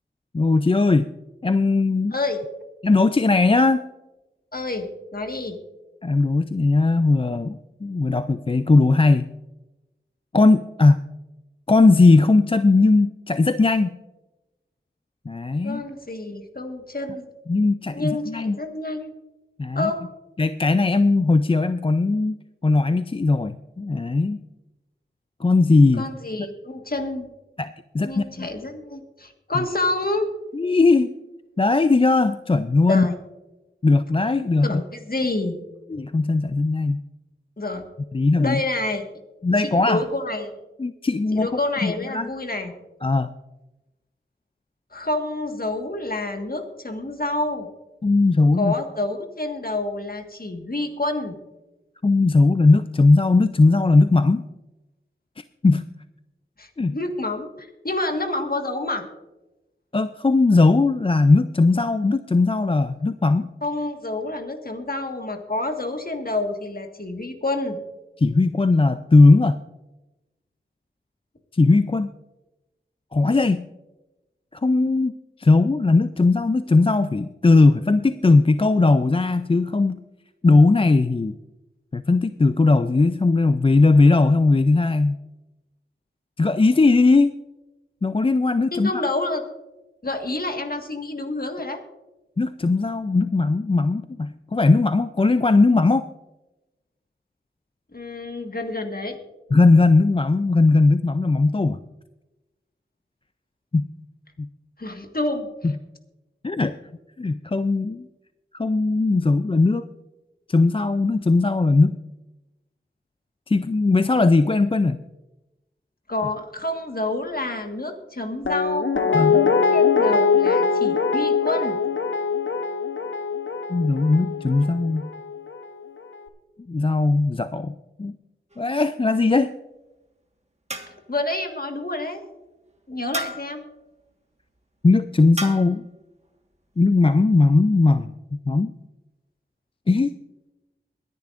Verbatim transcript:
Ồ chị ơi, em Ơi. em đố chị này nhá. Ơi, nói đi. Em đố chị này nhá, vừa vừa đọc được cái câu đố hay. Con à, con gì không chân nhưng chạy rất nhanh. Đấy, Con gì không chân nhưng chạy rất nhưng chạy nhanh. rất nhanh? Đấy. Ơ. Cái cái này em hồi chiều em có có nói với chị rồi. Đấy. Con gì Con gì không chân chạy rất nhưng nhanh. chạy rất nhanh? Con sông. Ý, đấy thì chưa? Chuẩn luôn. Trời, Được đấy, được. tưởng cái gì. Con gì không chân chạy rất nhanh. Rồi, Hợp lý hợp lý. đây này. Đây có Chị à? đố câu này. Chị cũng Chị có đố câu câu này mới là vui này. ờ Không dấu là nước chấm rau, không giấu là có dấu trên đầu là chỉ huy quân. không giấu là nước chấm rau, nước chấm rau là nước mắm. Nước mắm, nhưng mà nước mắm có dấu mà. Ờ, không giấu là nước chấm rau, nước chấm rau là nước mắm. Không dấu là nước chấm rau mà có dấu trên đầu thì là chỉ huy quân. Chỉ huy quân là tướng à? Chỉ huy quân khó vậy. Không giấu là nước chấm rau, nước chấm rau phải từ từ phải phân tích từng cái câu đầu ra chứ không. Đố này thì phải phân tích từ câu đầu chứ không đây là vế vế đầu không vế thứ hai. Gợi ý gì đi, nó có liên quan nước Chứ chấm không rau. đấu là gợi ý là em đang suy nghĩ đúng hướng rồi đấy. Nước chấm rau, nước mắm, mắm có phải có phải nước mắm không, có liên quan đến nước mắm không? Ừm, gần gần đấy. Gần gần nước mắm, gần gần nước mắm là mắm tôm à? Tôm. Không, không giấu là nước chấm rau, nước chấm rau là nước thì mấy sau là gì, quên quên rồi. Có không dấu là nước chấm rau, dấu trên đầu là chỉ huy quân. Không giấu là nước chấm rau, rau dạo. Ê, là gì đấy? Vừa nãy em nói đúng rồi đấy, nhớ lại xem. Nước chấm rau, nước mắm, mắm mắm mắm. Ê,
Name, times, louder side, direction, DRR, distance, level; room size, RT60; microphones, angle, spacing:
voice 1, 0.3-1.1 1.4-2.1 2.8-3.8 6.0-9.3 10.3-11.0 11.7-13.9 15.3-15.8 17.5-18.6 19.6-19.9 20.4-22.3 22.6-24.4 25.4-26.0 27.6-28.5 30.5-31.1 31.6-33.1 33.8-34.8 35.9-37.0 38.1-38.6 39.4-40.0 40.8-41.5 41.8-42.3 43.0-43.3 48.0-48.7 52.0-54.4 55.4-55.9 56.8-57.0 59.9-63.5 68.2-69.6 71.5-72.1 73.1-73.6 74.5-75.1 75.4-80.0 80.4-81.4 81.9-85.1 86.4-87.3 88.0-88.9 92.4-96.1 99.5-101.8 103.7-103.9 104.4-104.5 105.6-105.7 106.4-106.7 107.2-108.1 108.5-109.8 110.5-112.0 113.5-115.0 119.1-119.4 123.7-125.1 126.7-128.2 128.6-129.5 134.8-135.8 136.8-138.1 138.5-138.7 139.9-140.1, left 3 dB, 25° left, 12 dB, 0.4 m, -18 dB
voice 2, 2.1-2.4 4.5-5.6 15.6-17.3 17.9-19.1 19.7-20.0 25.9-27.3 28.0-30.3 32.9-33.2 34.6-35.6 37.6-37.8 38.4-39.0 39.6-40.5 41.3-42.7 44.9-47.7 48.5-51.4 56.6-59.0 63.6-67.8 88.7-89.5 90.0-91.8 97.9-99.2 104.8-105.7 116.1-121.8 131.1-132.2 132.9-133.6, left 2 dB, 45° left, 5 dB, 1.6 m, -28 dB
Guitar, 118.5-125.5 125.8-125.9, left 5 dB, 75° left, 0.8 m, -22 dB
sound 1, 128.5-129.1 130.7-131.3 133.1-133.6 135.4-135.8, right 1 dB, 35° right, 1.5 m, -34 dB
22.5 x 10.5 x 2.5 m, 1.0 s
wide cardioid pair, 40°, 20 cm